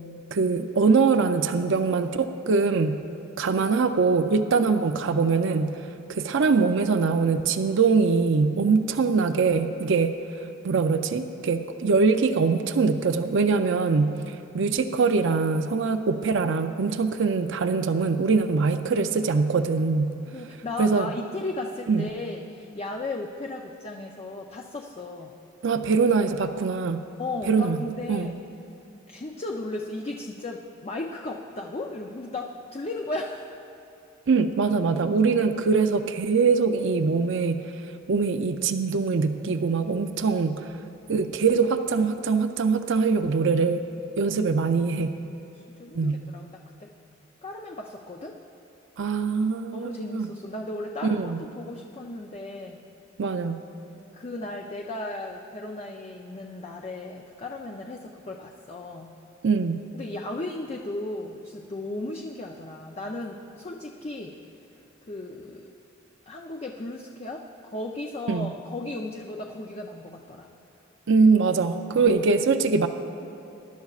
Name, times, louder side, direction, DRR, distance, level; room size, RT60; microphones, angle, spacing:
voice 1, 0.3-3.0 3.4-5.8 6.1-10.1 10.6-20.1 20.8-21.1 21.9-22.1 25.6-27.0 27.5-27.8 28.1-28.3 34.3-37.6 38.1-40.7 41.1-43.8 44.2-45.2 45.9-46.2 49.0-50.3 51.0-51.4 53.2-53.6 59.4-59.8 68.3-68.5 71.1-72.9, right 4 dB, 65° right, 8 dB, 0.5 m, -23 dB
voice 2, 20.3-25.3 27.2-28.4 29.1-33.5 44.6-44.8 45.8-46.9 47.4-48.4 49.7-52.8 54.1-59.1 59.9-64.3 65.1-65.7 66.3-70.5 72.0-72.1, left 2 dB, 30° left, 1 dB, 0.5 m, -35 dB
20.0 x 11.5 x 2.4 m, 2.9 s
head